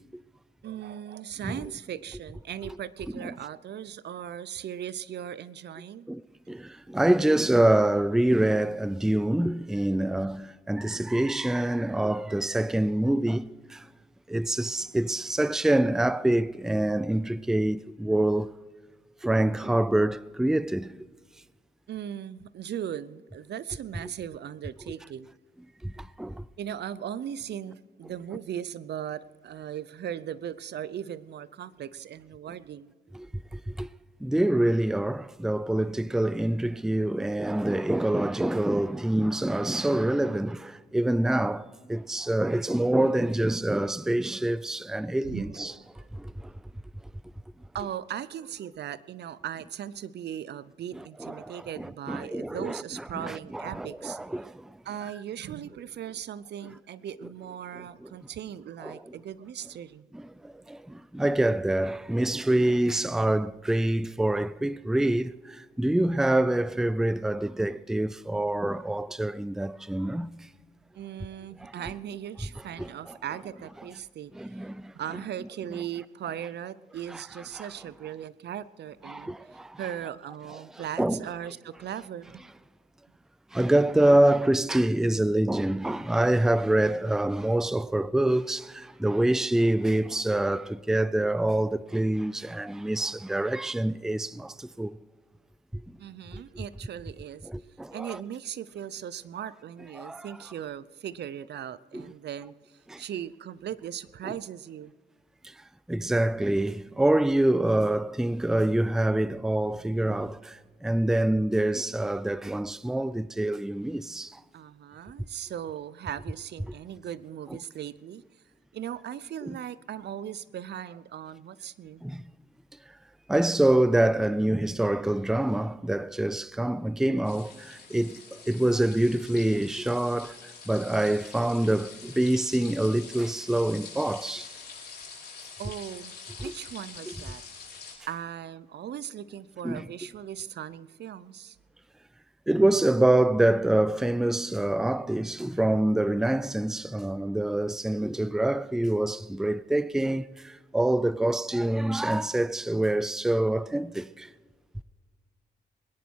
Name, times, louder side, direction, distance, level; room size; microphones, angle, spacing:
voice 1, 0.6-6.1 21.9-25.3 26.6-32.9 45.3-46.1 47.7-54.2 54.8-60.1 70.9-74.6 74.9-79.3 79.8-82.5 96.0-97.5 97.9-104.9 110.0-110.3 114.5-118.2 118.7-122.0 135.6-136.1 136.4-137.4 138.1-141.6, right 10 dB, 75° right, 0.6 m, -38 dB
voice 2, 6.5-13.9 14.3-18.5 19.2-20.9 25.8-26.5 33.1-33.3 33.5-33.9 34.2-45.7 46.1-46.5 50.9-52.8 53.1-54.8 58.0-58.1 58.8-59.2 60.1-70.3 71.6-71.7 72.8-73.2 74.3-74.9 77.1-77.2 77.6-77.7 79.1-79.8 81.0-81.2 83.5-95.0 95.9-96.0 96.3-96.6 97.4-98.2 100.0-100.3 101.9-102.0 102.9-103.0 104.2-104.3 105.4-105.5 105.9-114.4 119.4-119.6 122.0-122.3 123.3-134.5 136.4-136.5 139.6-139.9 142.5-154.3, right 1 dB, 5° right, 0.4 m, -26 dB
sound 1, 127.2-138.0, left 5 dB, 65° left, 4.7 m, -45 dB
21.5 x 10.5 x 4.6 m
cardioid pair, 70°, 18 cm